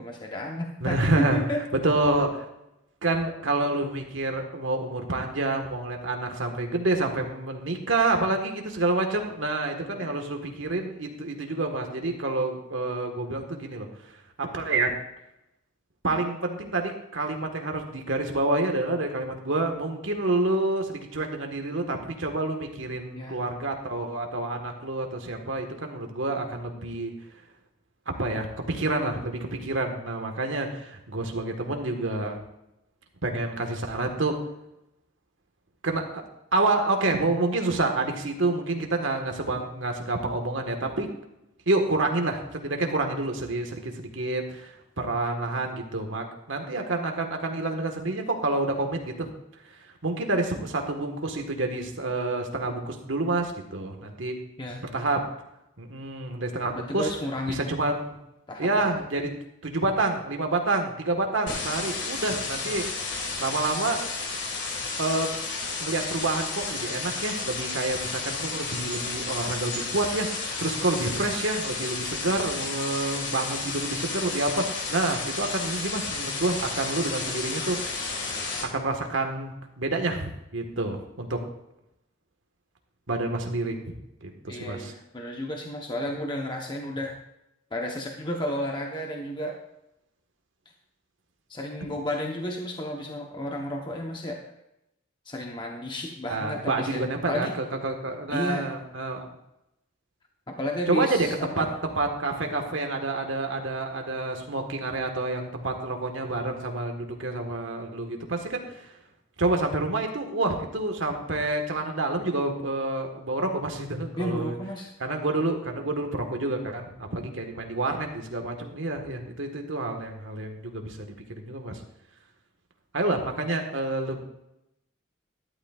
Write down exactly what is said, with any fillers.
masih ada anak. Nah, betul. Kan kalau lu mikir mau umur panjang, mau ngeliat anak sampai gede, sampai menikah, apalagi gitu segala macam. Nah itu kan yang harus lu pikirin, itu itu juga Mas. Jadi kalau uh, gue bilang tuh gini loh, apa ya? Paling penting tadi kalimat yang harus digarisbawahi adalah dari kalimat gue, mungkin lu sedikit cuek dengan diri lu, tapi coba lu mikirin ya. Keluarga atau atau anak lu atau siapa, itu kan menurut gue akan lebih apa ya, kepikiran lah, lebih kepikiran. Nah makanya gue sebagai temen juga pengen kasih saran tuh, kena awal oke okay, mungkin susah adiksi itu, mungkin kita nggak nggak sebang nggak segampang omongan ya, tapi yuk kurangin lah, setidaknya kurangin dulu sedikit sedikit sedikit perlahan-lahan gitu, mak nanti akan akan akan hilang dengan sendirinya kok kalau udah komit gitu. Mungkin dari satu bungkus itu jadi uh, setengah bungkus dulu Mas gitu, nanti ya. Bertahap hmm, dari setengah bungkus bisa cuma ya jadi tujuh batang, lima batang, tiga batang sehari, udah nanti lama-lama uh, melihat perubahan kok lebih enak ya, lebih kayak misalkan kok lebih lebih olahraga lebih kuat ya, terus kok lebih fresh ya, lebih lebih segar, uh, bangun tidur lebih segar, lebih apa. Nah itu akan ini Mas, menurut gue akan lu dengan sendirinya tuh akan merasakan bedanya gitu untuk badan Mas sendiri gitu sih Mas. Benar juga sih Mas, soalnya gue udah ngerasain udah ada sesek juga kalau olahraga, dan juga sering bau badan juga sih Mas kalau habis orang merokok ya Mas ya, sering mandi sih banget. Pak juga nempel kan ke ke ke apalagi coba aja deh ke tempat-tempat kafe-kafe yang ada ada ada ada smoking area atau yang tempat rokoknya bareng sama duduknya sama lu gitu, pasti kan coba sampai rumah itu, wah itu sampai celana dalam juga uh, bau rokok Mas itu. Ya, uh, mas. Karena gue dulu, karena gue dulu perokok juga kan, apalagi kayak di main di warnet di segala macam. Iya, iya itu itu itu hal yang hal yang juga bisa dipikirin juga Mas. Ayolah makanya uh,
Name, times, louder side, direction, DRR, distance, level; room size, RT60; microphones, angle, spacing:
voice 1, 0.0-1.6 9.9-10.2 23.1-23.4 54.6-54.8 56.7-57.7 58.5-58.9 84.5-87.2 87.7-89.6 91.5-94.4 95.3-97.5 98.3-98.7 100.5-101.7 114.2-114.9, left 1 dB, 25° left, 1 dB, 1.0 m, -32 dB
voice 2, 0.8-1.4 1.8-2.4 3.0-14.1 14.4-14.9 16.0-27.1 28.2-32.4 33.2-34.4 35.8-36.1 36.5-41.1 41.7-49.3 49.7-54.4 54.9-55.2 55.8-57.1 57.4-58.2 58.6-59.3 59.6-64.0 65.0-65.3 65.8-77.8 78.0-78.3 78.7-81.4 83.1-83.8 84.2-84.9 96.3-99.2 100.9-101.7 101.9-108.9 109.4-114.5 115.0-121.8 122.9-124.2, right 2 dB, 75° right, 4 dB, 1.6 m, -28 dB
sound 1, 61.5-78.6, left 4 dB, 60° left, 2.1 m, -32 dB
13.0 x 11.5 x 2.5 m, 0.86 s
head